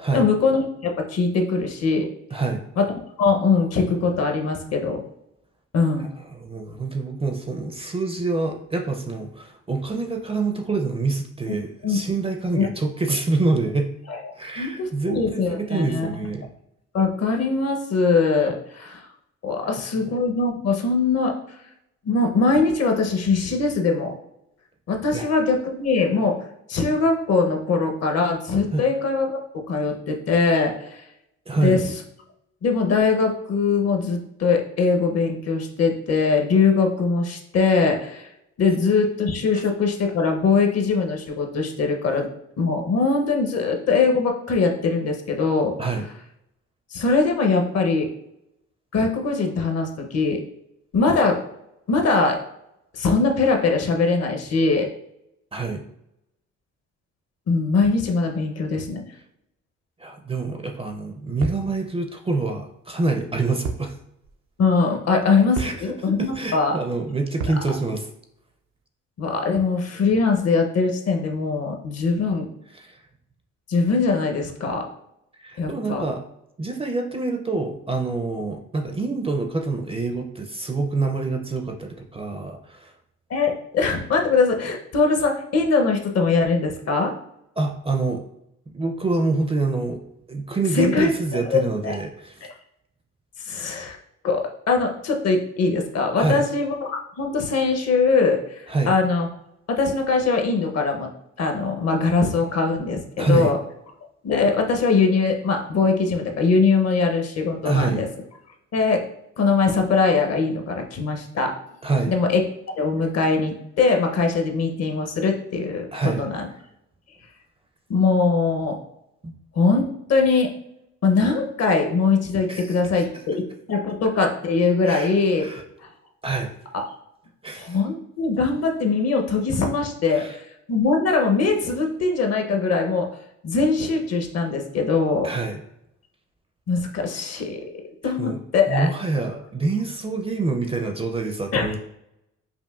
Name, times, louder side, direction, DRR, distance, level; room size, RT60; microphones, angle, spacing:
voice 1, 0.1-2.0 2.8-2.9 3.2-5.0 5.7-6.1 11.8-12.0 12.6-12.7 14.1-14.2 14.6-16.1 16.9-19.0 19.4-21.4 22.1-24.1 24.9-26.4 26.7-31.0 31.6-31.8 32.6-38.3 38.6-42.3 42.6-45.8 46.9-48.1 48.9-50.4 50.9-51.4 51.9-52.4 52.9-54.9 57.5-59.0 64.6-66.8 69.2-72.5 73.7-74.9 75.6-76.0 83.3-87.1 90.7-91.1 91.5-92.0 92.4-92.5 93.4-94.0 94.2-96.9 97.2-99.3 99.7-101.1 101.4-103.6 104.2-108.1 108.7-109.0 109.4-111.5 112.1-112.4 112.8-115.9 116.2-116.5 117.9-118.8 119.5-120.5 121.0-125.5 127.5-130.4 130.7-133.1 133.4-135.3 136.7-137.6 138.0-138.9 141.5-141.7, left 4 dB, 55° left, 4 dB, 0.7 m, -21 dB
voice 2, 2.3-2.6 6.0-13.9 14.4-16.5 20.0-20.1 25.1-25.3 28.7-28.9 31.5-31.8 45.8-46.1 55.5-55.8 60.0-63.9 65.6-65.7 66.2-68.1 72.8-73.0 75.4-76.2 76.6-82.9 87.6-88.2 88.7-90.0 90.3-92.5 96.2-96.4 98.7-98.9 103.2-103.5 107.6-108.1 111.8-112.1 115.9-116.2 119.2-119.3 122.5-122.7 124.9-125.1 125.4-125.6 126.2-126.5 127.4-127.8 130.1-130.3 135.2-135.6 138.0-138.4 138.7-141.8, right 3 dB, 20° right, 4 dB, 0.4 m, -26 dB
sound 1, 61.4-61.7 63.6-63.9 64.2-64.3 65.6-65.8 67.4-67.7, right 5 dB, 85° right, 0.5 m, -29 dB
5.4 x 2.4 x 2.3 m, 0.80 s
cardioid pair, 90°, 30 cm